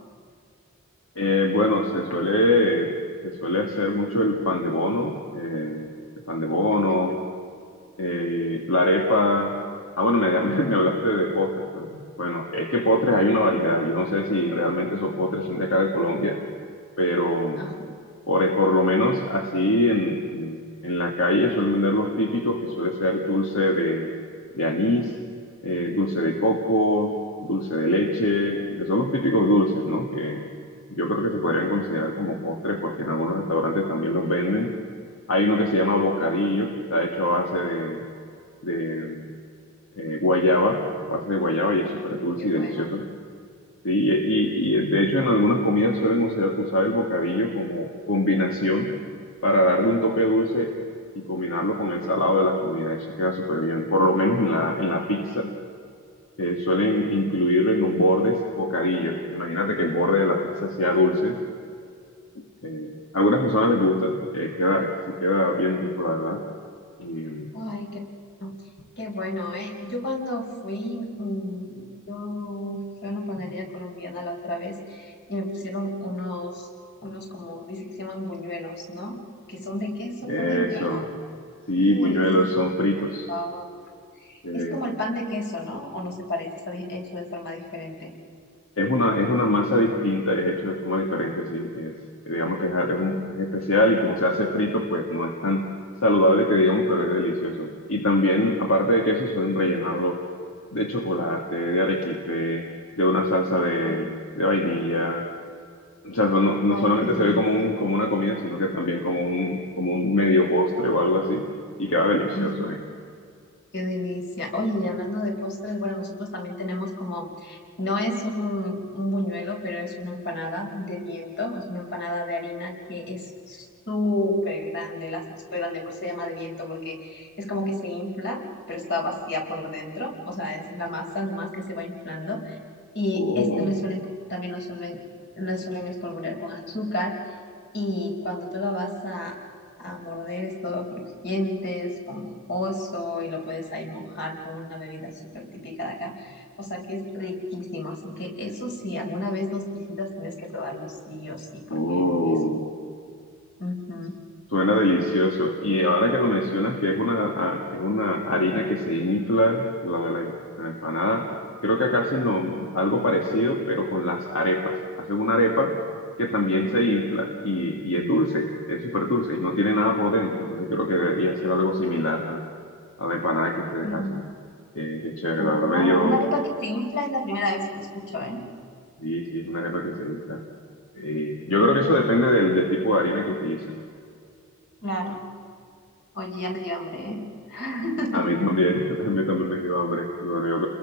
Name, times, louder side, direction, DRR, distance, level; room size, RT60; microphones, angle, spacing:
voice 1, 1.2-3.0 3.2-5.9 6.3-7.2 8.0-9.6 10.0-16.4 17.0-17.7 18.3-24.1 24.5-25.1 25.6-30.4 30.9-34.7 35.3-38.0 38.6-39.3 40.0-40.8 41.1-43.0 43.8-48.9 49.4-50.7 51.2-55.5 56.4-61.4 62.6-66.4 67.0-67.5 80.3-81.1 81.7-83.3 84.4-84.8 88.8-92.0 92.3-95.7 96.0-100.2 100.7-102.6 103.0-105.2 106.0-111.5 111.8-112.7 133.2-133.7 151.7-152.6 154.5-161.3 161.6-165.7 166.2-172.4 173.0-174.2 174.7-176.2 179.0-180.4 181.0-183.8 188.1-190.7, left 1 dB, 70° left, 2 dB, 2.0 m, -23 dB
voice 2, 6.7-7.1 15.4-15.5 17.6-17.7 42.4-42.9 67.5-68.0 68.4-68.5 69.0-76.7 77.0-79.2 79.5-81.0 81.7-82.4 83.3-83.7 84.2-88.1 103.8-104.1 106.7-107.7 112.3-112.5 113.7-128.4 128.7-132.6 132.9-135.0 135.4-137.2 137.7-139.3 139.8-152.4 153.6-154.1 173.8-174.3 175.4-178.4 181.6-182.0 184.8-185.2 186.1-187.2 187.5-188.4, left 1 dB, 50° left, 2 dB, 4.3 m, -31 dB
30.0 x 22.0 x 6.3 m, 2.3 s
head